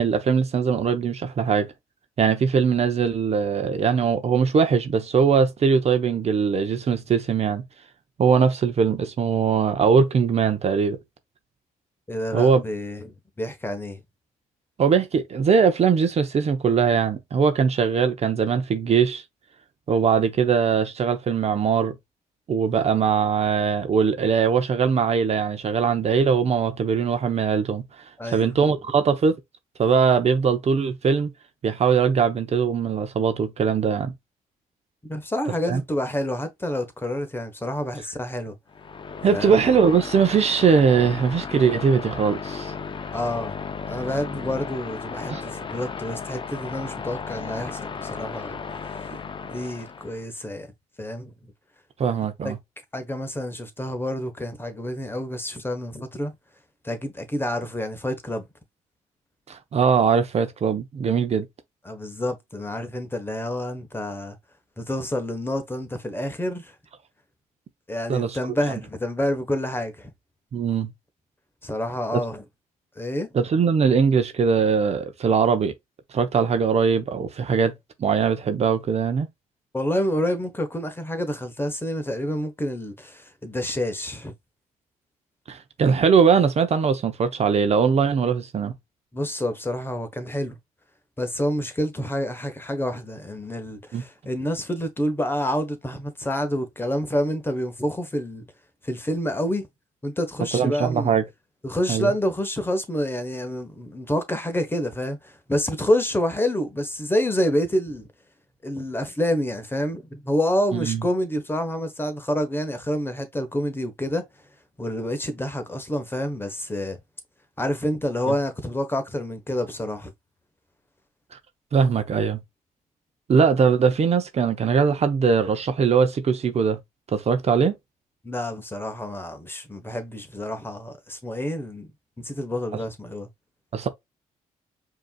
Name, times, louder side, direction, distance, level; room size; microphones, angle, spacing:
voice 1, 0.0-1.7 2.2-7.6 8.2-11.0 12.3-12.6 14.8-19.2 19.9-21.9 22.5-27.8 28.3-29.4 29.8-31.3 31.6-34.1 35.6-35.8 39.2-42.7 45.3-45.4 52.0-52.6 59.5-61.5 68.1-68.4 70.5-70.9 73.3-75.7 76.1-77.7 78.0-79.3 85.5-88.7 93.9-94.0 100.5-101.2 101.9-102.1 110.7-111.0 118.3-118.4 121.7-122.4 123.3-126.8 127.1-127.8 133.7-133.9, right 6 dB, 50° right, 0.7 m, -21 dB
voice 2, 12.1-14.0 28.2-28.7 35.0-38.5 39.3-39.6 43.1-43.5 43.9-48.6 49.4-50.7 51.0-51.3 52.4-52.5 52.9-56.3 56.8-58.5 61.8-64.4 64.8-66.7 67.9-70.1 71.6-72.4 73.0-73.3 79.7-84.3 89.1-90.6 91.2-98.5 98.8-99.6 100.0-101.1 101.6-108.1 108.6-114.2 114.8-117.0 117.6-120.1 128.2-131.9 132.2-133.3, equal, 15° left, 1.1 m, -28 dB
sound 1, 38.7-50.2, left 5 dB, 35° left, 0.6 m, -35 dB
5.2 x 2.9 x 2.3 m
cardioid pair, 95°, 14 cm